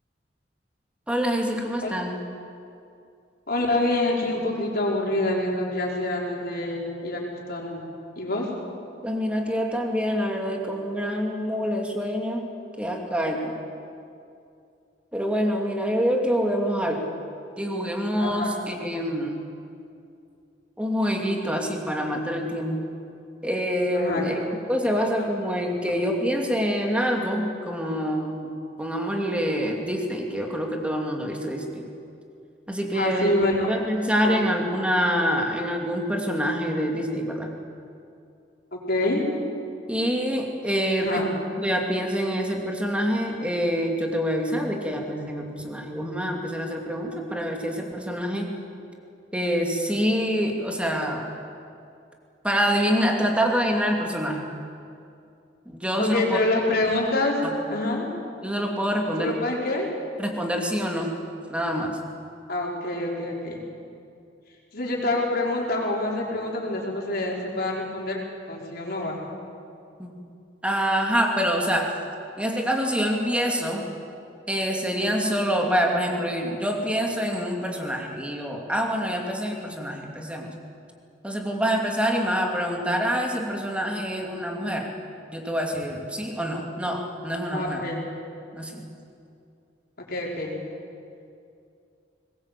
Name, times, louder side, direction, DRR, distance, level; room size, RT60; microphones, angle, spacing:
voice 1, 1.1-2.2 9.0-12.5 12.8-13.6 15.1-17.1 17.6-19.4 20.8-22.8 23.4-24.4 24.7-28.5 28.8-31.9 32.7-33.3 33.6-37.5 39.9-41.3 41.6-48.5 49.3-51.3 52.4-54.5 55.7-56.4 58.4-59.4 60.2-61.2 61.5-62.0 70.0-70.1 70.6-71.9 72.4-73.9 74.5-80.5 81.2-84.9 85.3-87.8 88.5-88.8, equal, 5° right, 1 dB, 2.6 m, -26 dB
voice 2, 3.5-7.8 8.2-8.5 18.2-18.5 23.9-24.2 24.9-25.1 32.9-33.7 34.2-34.4 38.7-39.2 41.0-41.4 56.0-57.4 57.7-58.1 59.2-59.9 62.5-63.6 64.7-68.2 68.5-69.2 87.5-88.0 90.0-90.6, left 2 dB, 55° left, -2 dB, 4.8 m, -26 dB
22.0 x 20.5 x 8.4 m, 2.5 s
head